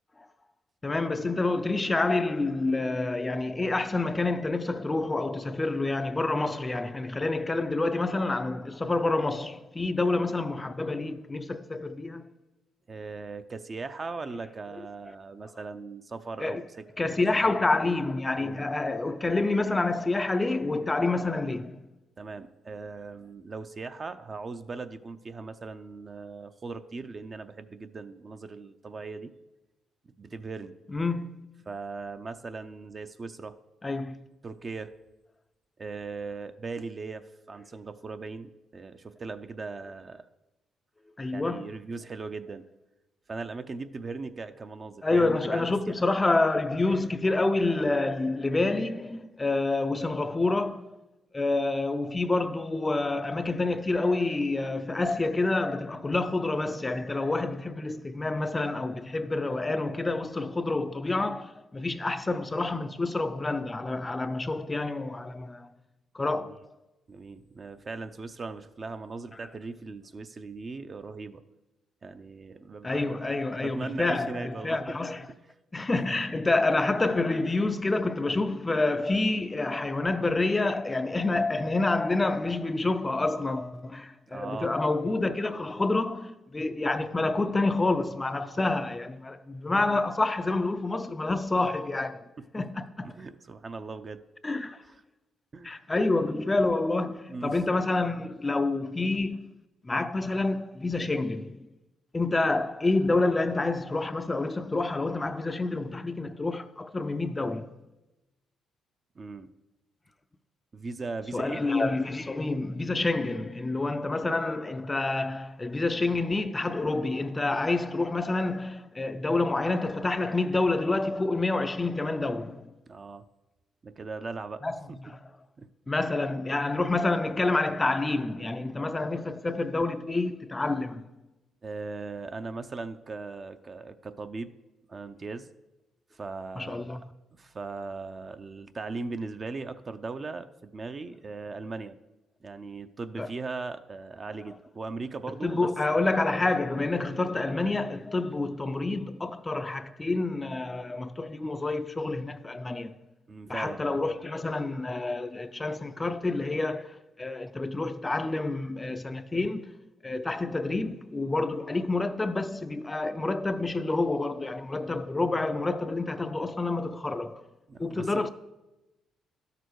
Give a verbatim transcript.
تمام، بس انت ما قلتليش يا علي ال- يعني ايه احسن مكان انت نفسك تروحه او تسافر له يعني بره مصر؟ يعني احنا خلينا نتكلم دلوقتي مثلا عن السفر بره مصر، في دولة مثلا محببة ليك نفسك تسافر ليها؟ آه، كسياحة ولا كمثلا سفر أو اه، سكن كسياحة أسرة؟ وتعليم يعني. اه، اه، كلمني مثلا عن السياحة ليه والتعليم مثلا ليه. تمام. آم، لو سياحة هعوز بلد يكون فيها مثلا آه، خضرة كتير، لأن أنا بحب جدا المناظر الطبيعية دي، بت- بتبهرني. امم. فمثلا زي سويسرا، ايوه. تركيا، آه، بالي اللي هي في عند سنغافورة باين، آه، شفت لها قبل كده ايوه. يعني ريفيوز حلوة جدا. فأنا الأماكن دي بتبهرني ك- كمناظر، ايوه، فهي انا ش- انا مجال شفت للسياحة. بصراحه ريفيوز كتير قوي ل- لبالي، آه، وسنغافوره، آه، وفي برضو آه، اماكن تانية كتير قوي آه، في اسيا كده بتبقى كلها خضره بس. يعني انت لو واحد بتحب الاستجمام مثلا او بتحب الروقان وكده وسط الخضره والطبيعه، مفيش احسن بصراحه من سويسرا وهولندا على على ما شفت يعني وعلى ما قرات. جميل. جميل. آه، فعلا سويسرا انا بشوف لها مناظر بتاعت الريف السويسري دي رهيبة. يعني ب- ب- ايوه ايوه ايوه، بتمنى اعيش بالفعل هناك والله. بالفعل حصل. انت انا حتى في الريفيوز كده كنت بشوف آه، في حيوانات بريه، يعني احنا احنا هنا عندنا مش بنشوفها اصلا، آه، اه. بتبقى موجوده كده في الخضره، ب- يعني في ملكوت تاني خالص مع نفسها، يعني بمعنى اصح زي ما بنقول في مصر ملهاش صاحب يعني. سبحان الله بجد. ايوه بالفعل والله. مم. طب انت مثلا لو في معاك مثلا فيزا شنجن، انت ايه الدوله اللي انت عايز تروحها مثلا او نفسك تروحها لو انت معاك فيزا شنجن ومتاح ليك انك تروح اكتر من مية دوله؟ مم. فيزا فيزا ايه؟ سؤال في الصميم، فيزا شنجن اللي هو انت مثلا انت الفيزا الشنجن دي اتحاد اوروبي، انت عايز تروح مثلا آه، دوله معينه، انت اتفتح لك مية دوله دلوقتي فوق ال مية وعشرين كمان دوله. اه، ده كده دلع بقى. مثلا يعني نروح مثلا نتكلم عن التعليم، يعني انت مثلا نفسك تسافر دوله ايه تتعلم؟ آه، انا مثلا ك... ك... كطبيب آه، امتياز. ف ما شاء الله. فالتعليم بالنسبة لي أكتر دولة في دماغي آه، ألمانيا. يعني الطب فيها آه، عالي جدا، وأمريكا برضو الطب بس. اقول لك على حاجه، بما انك اخترت المانيا، الطب والتمريض اكتر حاجتين آه، مفتوح ليهم وظائف شغل هناك في المانيا. مم، ده فعلا. حتى لو رحت مثلا آه، تشانسن كارت اللي هي آه، انت بتروح تتعلم آه، سنتين آه، تحت التدريب، وبرضه بيبقى ليك مرتب، بس بيبقى مرتب مش اللي هو برضه يعني مرتب ربع المرتب اللي انت هتاخده اصلا لما تتخرج، بس وبتتدرب.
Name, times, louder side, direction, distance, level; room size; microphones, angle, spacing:
voice 1, 0.8-12.3 16.4-16.7 17.0-21.8 30.9-31.5 33.8-34.2 41.2-41.7 45.0-50.9 51.3-65.7 66.1-66.6 72.8-75.3 75.7-92.3 92.5-93.2 94.4-94.8 95.6-101.7 102.1-107.8 111.3-122.7 124.6-125.2 125.9-131.1 136.6-137.1 143.2-143.3 145.4-153.0 153.5-159.7 160.0-167.4 167.8-168.3, left 2 dB, 20° left, 0.5 m, -28 dB
voice 2, 12.9-17.5 18.4-18.7 22.2-29.3 30.2-30.8 31.7-33.5 34.4-34.9 35.8-40.3 41.3-42.7 43.3-45.9 66.3-66.6 67.1-71.4 72.0-75.0 84.3-84.7 93.0-94.2 95.5-96.0 97.3-97.6 109.2-109.5 110.7-111.6 122.9-123.2 123.8-124.6 124.9-125.0 125.6-125.7 131.6-134.5 134.9-135.5 136.1-137.0 137.4-142.0 142.4-145.7 153.3-154.1 167.7-168.3, right 4 dB, 35° right, 0.6 m, -39 dB
12.0 x 6.7 x 4.7 m
cardioid pair, 90°, 0 cm